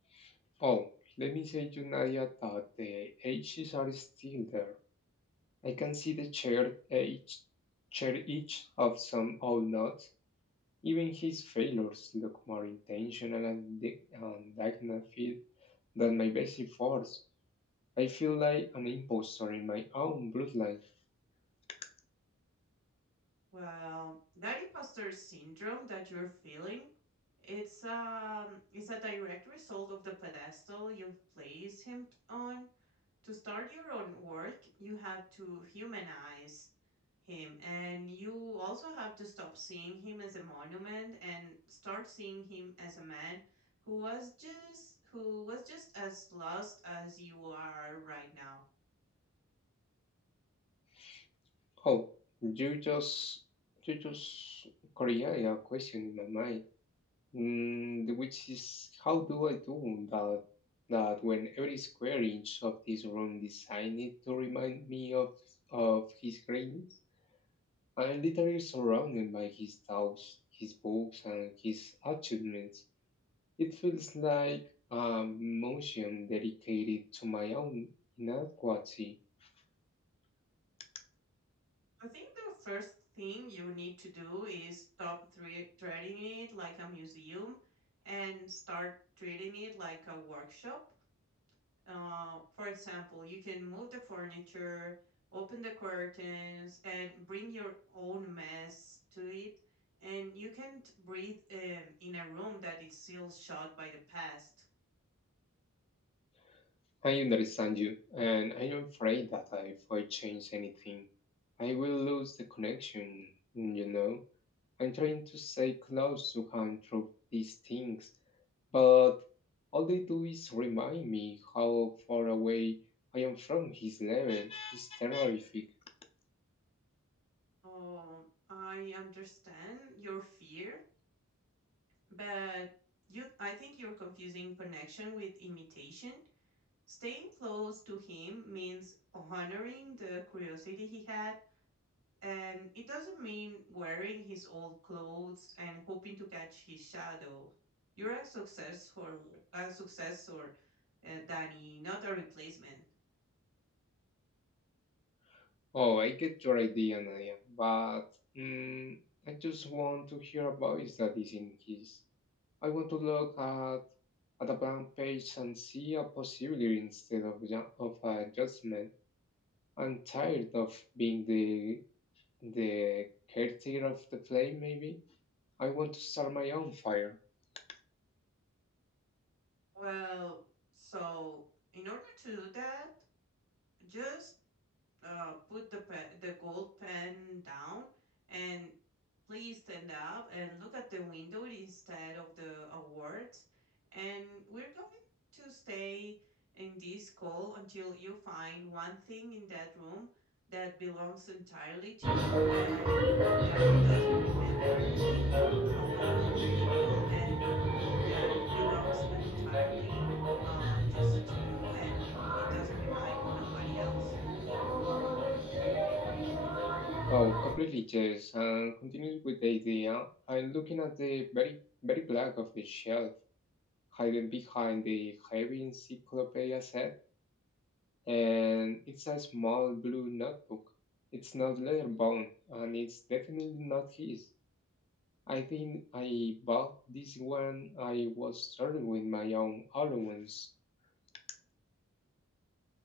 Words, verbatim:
Oh, let me say to Nadia that the ages are still there. I can see the chair each, chair each of some old notes. Even his failures look more intentional and, di- and dignified than my basic force. I feel like an imposter in my own bloodline. Well, that imposter syndrome that you're feeling, it's um it's a direct result of the pedestal you've placed him t- on. To start your own work, you have to humanize him, and you also have to stop seeing him as a monument and start seeing him as a man who was just who was just as lost as you are right now. Oh, you just you just create a question in my mind, mm, which is how do I do that? That when every square inch of this room designed to remind me of of his greatness, I'm literally surrounded by his thoughts, his books, and his achievements. It feels like a museum dedicated to my own inadequacy. I think the first thing you need to do is stop thre- treating it like a museum and start treating it like a workshop. Uh, for example, you can move the furniture, open the curtains, and bring your own mess to it. And you can't breathe um, in a room that is still shut by the past. I understand you, and I'm afraid that if I change anything, I will lose the connection, you know. I'm trying to stay close to him through these things, but all they do is remind me how far away I am from his level. It's terrific. Oh, I understand your fear, but you, I think you're confusing connection with imitation. Staying close to him means honoring the curiosity he had, and it doesn't mean wearing his old clothes and hoping to catch his shadow. You're a successor, a successor, uh, Danny, not a replacement. Oh, I get your idea, Nadia, but mm, I just want to hear a voice that isn't his. I want to look at at a blank page and see a possibility instead of ju- of a judgment. I'm tired of being the the caretaker of the flame. Maybe I want to start my own fire. Well, so in order to do that, just uh, put the pe- the gold pen down and please stand up and look at the window instead of the awards. And we're going to stay in this call until you find one thing in that room that belongs entirely to you and that doesn't remember anything about you and that belongs entirely uh, just to you and it doesn't remind nobody else. Oh, completely yes. And continuing with the idea, I'm looking at the very very black of the shelf, hidden behind the heavy encyclopedia set, and it's a small blue notebook. It's not leather bound, and it's definitely not his. I think I bought this when I was starting with my own allowance.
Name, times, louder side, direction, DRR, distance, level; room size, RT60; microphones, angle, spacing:
voice 1, 1.2-4.7 5.6-7.4 7.9-10.1 10.8-15.4 16.0-17.2 18.0-20.8 51.0-51.2 51.8-52.1 52.4-53.4 53.8-54.7 55.0-56.6 57.3-60.4 60.9-65.3 65.7-66.9 68.0-72.8 73.6-74.6 74.9-77.9 78.2-79.1 107.0-111.0 111.6-114.2 114.8-117.1 117.3-118.1 118.7-119.2 119.7-122.7 123.1-125.6 155.3-155.4 155.7-158.0 158.4-159.0 159.2-162.0 162.6-163.8 164.4-168.9 169.8-171.8 172.4-175.0 175.6-177.2 217.1-221.6 221.8-223.1 223.9-226.9 228.1-230.6 231.1-234.3 235.3-240.5, left 4 dB, 25° left, 5 dB, 0.4 m, -35 dB
voice 2, 23.5-26.9 27.5-32.7 33.2-36.7 37.3-43.4 43.8-48.6 82.0-87.6 88.0-90.8 91.9-94.9 95.3-99.5 100.0-104.5 127.6-128.2 128.5-130.8 132.1-132.7 133.1-136.2 136.9-141.3 142.2-147.5 148.0-150.5 151.0-152.8 179.7-180.4 180.7-181.4 181.7-182.9 183.8-184.3 185.0-187.9 188.3-188.7 189.3-193.4 193.9-195.0 195.3-196.1 196.5-200.1 200.5-203.0 203.4-205.4 205.7-207.6 207.9-210.0 210.4-214.1, right 1 dB, 80° right, -3 dB, 1.7 m, -44 dB
sound 1, 202.0-217.5, equal, 25° right, 0.7 m, -32 dB
3.8 x 2.4 x 2.3 m, 0.39 s
head